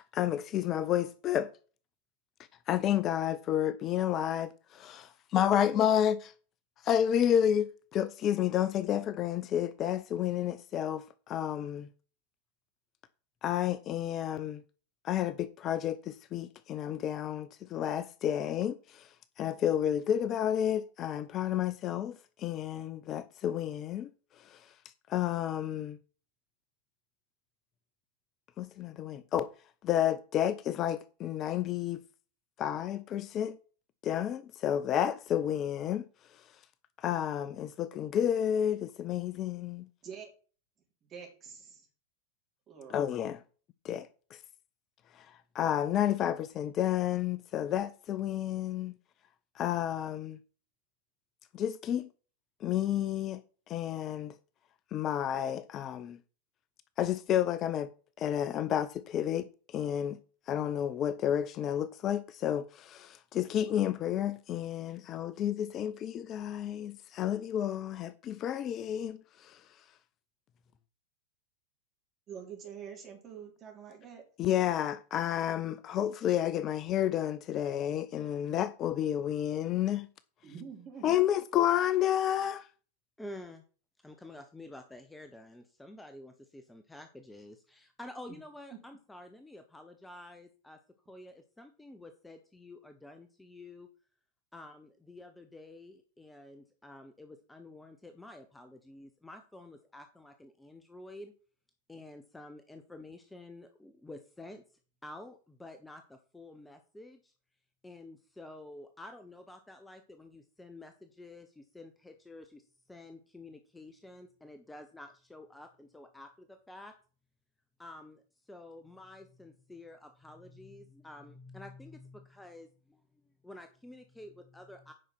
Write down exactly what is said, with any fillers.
Um, excuse my voice, but I thank God for being alive. My right mind, I really, don't, excuse me, don't take that for granted. That's a win in itself. Um, I am, I had a big project this week and I'm down to the last day and I feel really good about it. I'm proud of myself and that's a win. Um, what's another win? Oh, the deck is like ninety-five percent done. So that's a win. Um, it's looking good. It's amazing. Deck, decks, plural. Oh yeah, decks. Um, ninety-five percent done. So that's a win. Um, just keep me and my, um, I just feel like I'm at, at a, I'm about to pivot and I don't know what direction that looks like. So just keep me in prayer and I will do the same for you guys. I love you all. Happy Friday. You gonna get your hair shampooed talking like that? Yeah, um, hopefully I get my hair done today and then that will be a win. Hey, Miss Gwanda. Mm, I'm coming off mute about that hair done. Somebody wants to see some packages. I don't, oh, you know what? I'm sorry. Let me apologize, uh, Sequoia. If something was said to you or done to you um, the other day and um, it was unwarranted, my apologies. My phone was acting like an Android and some information was sent out, but not the full message. And so I don't know about that life that when you send messages, you send pictures, you send communications, and it does not show up until after the fact. Um, so my sincere apologies. Um, and I think it's because when I communicate with other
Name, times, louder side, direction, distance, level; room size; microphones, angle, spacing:
voice 1, 0.0-1.5 2.7-6.3 6.8-11.9 13.4-14.6 15.0-19.1 19.4-24.1 24.4-24.7 25.1-26.0 28.6-29.5 29.8-32.0 32.6-33.6 34.0-36.1 37.0-39.9 42.9-43.4 43.8-44.4 45.1-49.0 49.6-50.4 51.5-52.1 52.6-53.4 53.7-54.3 54.9-56.2 57.0-57.9 58.2-60.2 60.5-69.6 74.4-80.1 81.0-82.7, left 10 dB, 30° left, 0.5 m, -31 dB
voice 2, 41.1-41.9 42.7-43.0 72.3-74.2 80.4-81.2 88.3-88.4 88.7-88.8, right 7 dB, 30° right, 3.7 m, -46 dB
voice 3, 83.2-83.6 84.0-90.8 91.1-93.9 94.5-101.3 101.9-104.6 105.0-107.3 107.8-112.6 112.9-116.9 117.8-123.0 123.4-124.9, left 2 dB, 5° left, 0.9 m, -50 dB
9.1 x 5.7 x 6.0 m
figure-of-eight pair, 90°, 0 cm